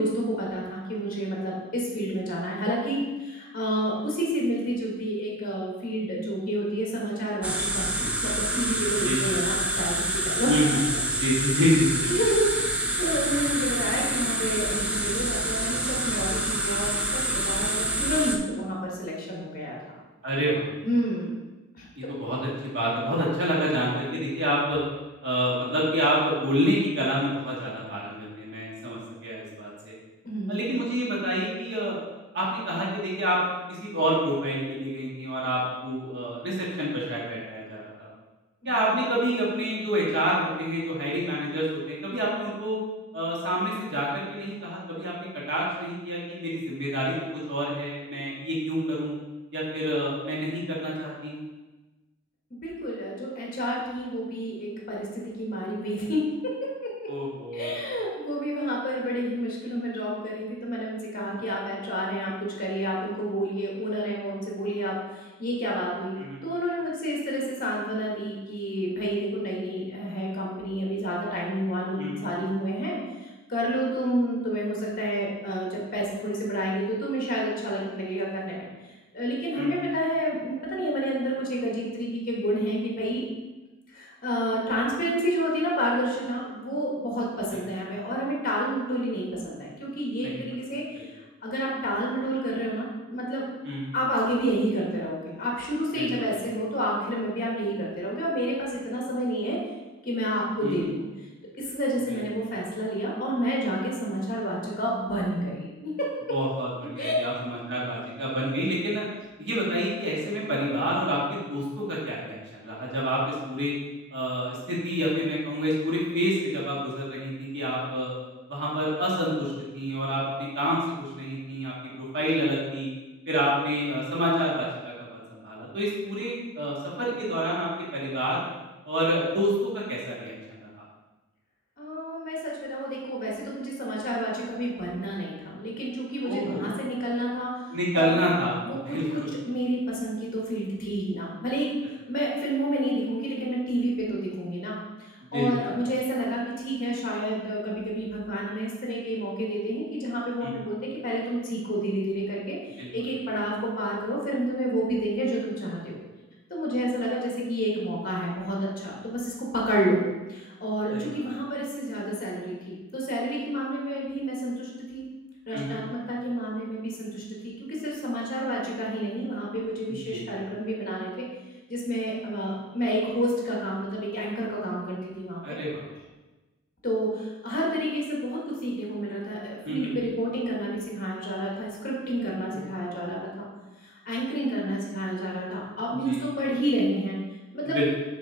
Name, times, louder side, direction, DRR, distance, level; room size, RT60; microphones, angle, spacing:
voice 1, 0.0-10.5 10.9-11.0 12.0-20.0 20.8-21.4 21.8-22.1 30.2-30.6 52.5-56.9 57.5-65.0 65.4-66.1 66.4-78.7 79.1-83.2 83.9-91.1 91.4-93.4 93.9-99.7 100.0-101.1 101.6-106.4 107.0-107.1 131.8-138.2 138.6-141.7 142.1-144.8 145.3-156.0 156.5-160.0 160.3-165.0 165.5-171.3 171.7-175.6 176.8-183.5 183.8-187.2 187.5-187.8, equal, 45° left, -2 dB, 1.5 m, -29 dB
sound 1, 7.4-18.4, right 1 dB, 5° right, 0.5 m, -27 dB
voice 2, 8.9-9.3 10.4-12.2 20.2-20.7 22.0-24.8 25.2-29.9 30.5-32.0 32.3-33.4 33.7-38.1 38.6-42.8 43.1-47.2 47.5-49.1 49.5-51.4 57.1-57.7 66.2-66.4 72.0-72.2 79.6-79.8 90.2-90.4 91.0-91.1 93.6-93.9 96.0-96.1 100.6-100.9 102.1-102.2 106.3-109.0 109.4-113.7 114.1-118.1 118.5-122.9 123.3-124.9 125.3-128.4 128.8-130.8 136.2-136.6 137.7-139.3 145.3-145.5 150.4-150.5 152.8-152.9 160.9-161.2 165.5-165.8 169.9-170.3 175.4-175.8 179.6-179.9 182.5-182.6 186.1-186.2 187.6-187.9, equal, 60° right, -5 dB, 2.1 m, -28 dB
6.4 x 3.4 x 5.3 m, 1.1 s
head